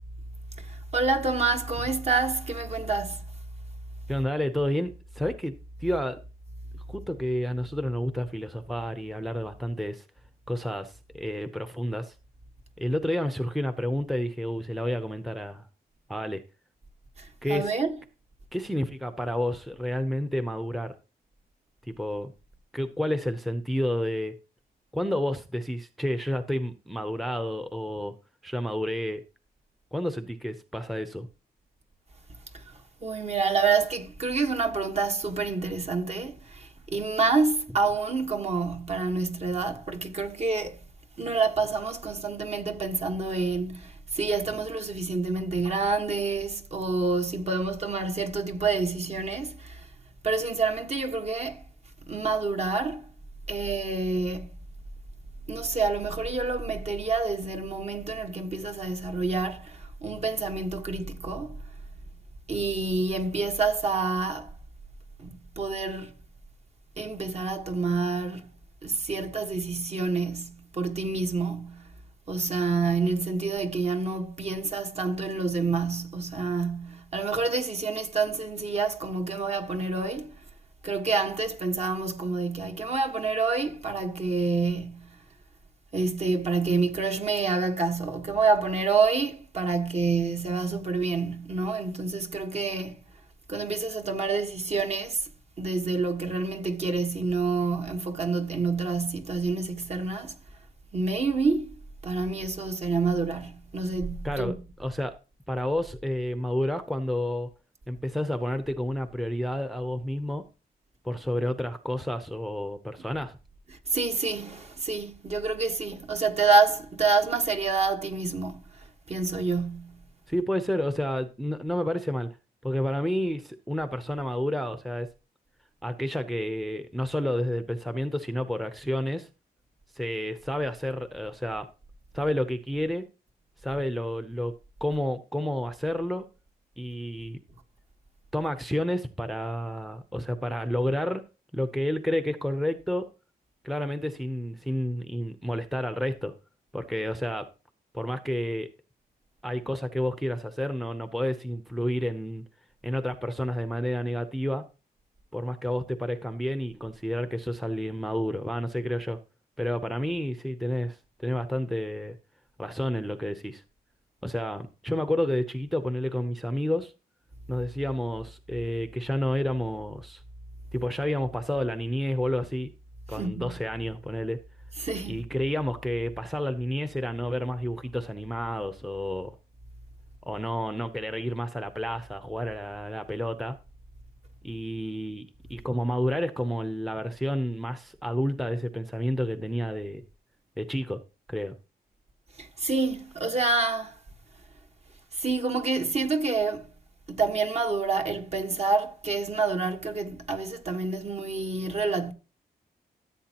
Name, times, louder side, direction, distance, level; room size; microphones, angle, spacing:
voice 1, 0.6-3.2 17.2-18.0 32.5-40.8 41.2-49.9 50.2-51.6 52.0-53.1 53.5-54.6 55.5-61.6 62.5-64.5 65.2-66.1 67.0-68.5 68.8-71.9 72.3-80.4 80.8-85.2 85.9-93.0 93.5-95.3 95.6-100.4 100.9-104.6 113.7-120.1 173.1-173.6 174.7-175.2 192.4-194.0 195.1-196.7 197.1-202.1, right 4 dB, 40° right, 1.4 m, -28 dB
voice 2, 4.1-5.5 5.8-6.2 6.9-10.0 10.5-12.1 12.8-15.7 16.1-16.4 17.4-17.8 18.5-20.9 21.9-22.3 22.7-24.3 24.9-28.1 28.4-29.2 29.9-31.3 104.2-104.5 104.8-105.2 105.5-107.5 107.9-110.4 111.0-113.4 120.3-122.3 122.6-125.1 125.8-129.3 129.9-131.7 132.1-133.1 133.6-134.5 134.8-136.3 136.8-137.4 138.3-141.2 141.5-143.1 143.6-146.3 146.7-147.5 147.9-148.7 149.4-152.4 152.8-154.6 155.3-159.2 159.6-162.1 162.6-163.6 164.2-166.9 167.5-170.2 170.7-172.7 173.1-174.4 175.1-179.3 180.3-183.6 184.4-190.0 190.6-191.0 191.3-191.5, equal, ahead, 0.7 m, -30 dB
14.5 x 8.2 x 2.9 m
wide cardioid pair, 145°, 16 cm